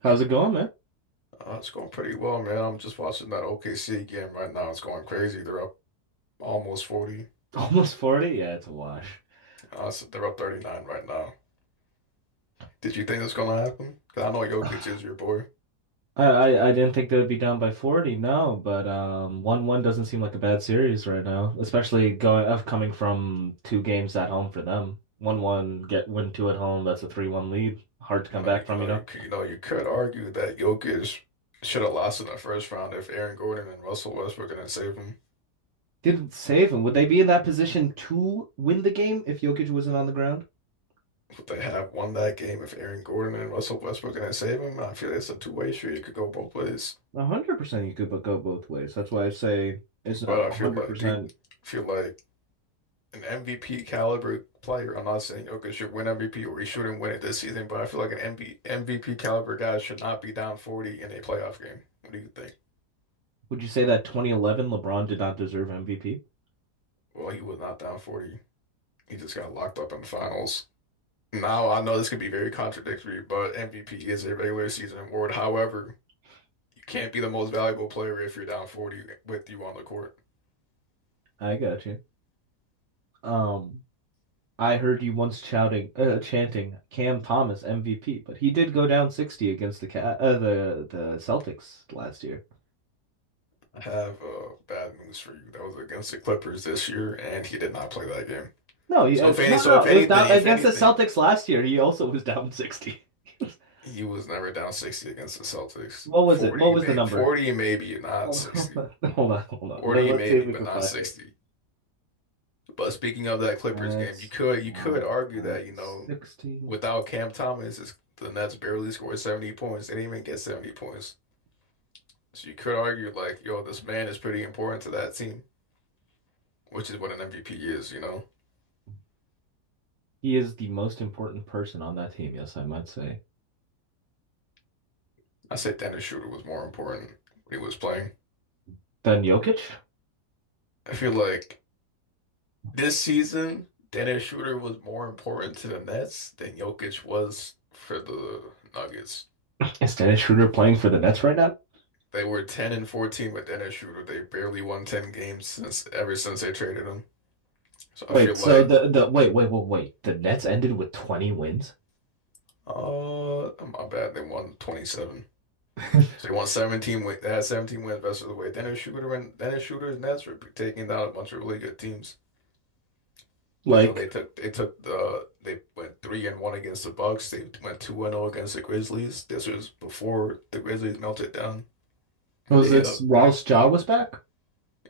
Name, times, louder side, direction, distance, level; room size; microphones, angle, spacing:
voice 1, 0.0-0.7 7.5-9.2 14.6-14.9 16.2-24.9 25.2-27.7 28.0-29.0 36.0-40.4 47.1-49.8 50.0-51.3 63.5-66.2 81.4-82.0 83.2-83.7 84.6-92.4 98.9-103.0 103.4-103.5 106.1-107.2 108.3-111.1 113.7-114.3 114.8-114.9 115.4-115.6 115.8-116.7 130.2-133.2 139.0-139.8 149.6-151.5 158.1-161.7 165.8-166.2 173.7-173.9 182.5-184.1, right 3 dB, 55° right, 0.9 m, -23 dB
voice 2, 1.5-5.7 6.4-7.2 9.7-11.3 12.8-15.5 28.4-31.2 31.6-35.1 41.3-46.9 50.1-51.1 51.6-52.1 53.1-62.5 67.1-68.4 69.1-70.6 71.3-75.9 76.9-80.1 93.7-98.5 99.1-100.9 103.8-106.1 106.4-108.8 109.8-111.2 112.8-116.1 116.7-117.9 118.2-121.1 122.3-125.4 126.7-128.2 135.5-137.1 137.5-138.1 140.9-141.4 142.7-143.6 143.9-149.2 152.1-157.0 158.0-158.6 162.7-165.2 166.2-172.1 173.8-181.6 182.5-182.9, left 1 dB, 35° left, 0.7 m, -30 dB
3.7 x 2.2 x 3.1 m
omnidirectional pair, 1.8 m